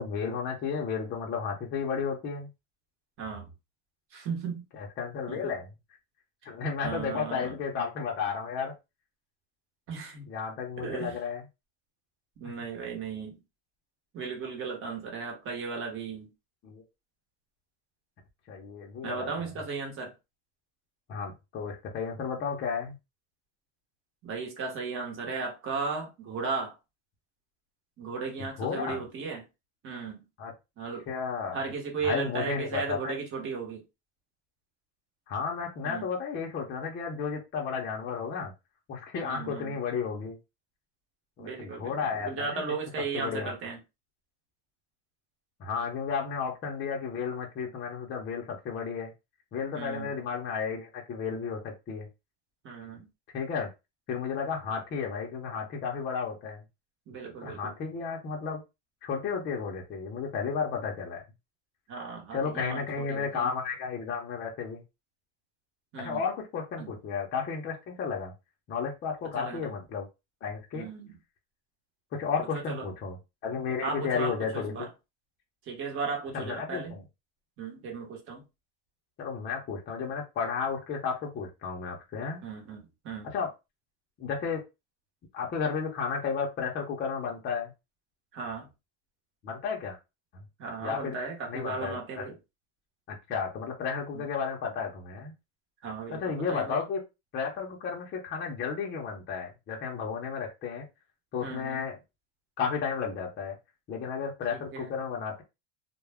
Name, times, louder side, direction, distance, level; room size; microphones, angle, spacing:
voice 1, 0.0-2.5 4.7-5.7 6.4-8.7 10.2-11.4 12.4-12.5 16.6-16.8 18.5-19.5 21.1-23.0 28.6-29.0 30.4-30.5 31.1-31.6 32.0-33.2 35.3-38.5 38.9-40.4 41.4-42.7 43.1-43.5 45.6-49.1 49.5-52.1 53.3-53.7 54.1-56.6 57.4-58.6 59.0-61.2 62.3-64.8 66.0-68.3 68.7-70.1 70.4-70.9 72.1-73.2 73.4-74.9 76.3-77.0 79.2-82.4 83.3-83.5 84.2-84.6 85.3-87.7 89.4-90.0 90.8-91.2 91.5-92.2 93.1-95.3 96.1-97.0 97.3-100.8 101.3-102.0 102.6-103.6 103.9-105.4, left 6 dB, 30° left, 0.6 m, -33 dB
voice 2, 3.2-3.5 4.1-4.6 5.3-5.6 6.8-7.5 9.9-10.3 10.8-11.2 12.4-13.4 14.1-16.3 19.0-20.1 24.2-26.7 28.0-29.4 29.8-30.3 30.8-31.1 31.5-33.8 35.8-36.1 39.2-39.8 41.4-43.8 49.7-50.2 52.6-53.1 57.1-57.8 61.9-63.5 65.9-66.3 66.8-66.9 69.3-69.7 70.7-71.1 72.5-72.8 73.8-74.9 75.7-77.0 77.6-78.4 82.4-82.8 83.0-83.3 88.3-88.7 90.6-92.4 94.1-94.3 95.8-96.8 101.4-101.9 104.5-104.9, right 5 dB, 35° right, 1.0 m, -36 dB
2.2 x 2.1 x 3.3 m
cardioid pair, 155°, 37 cm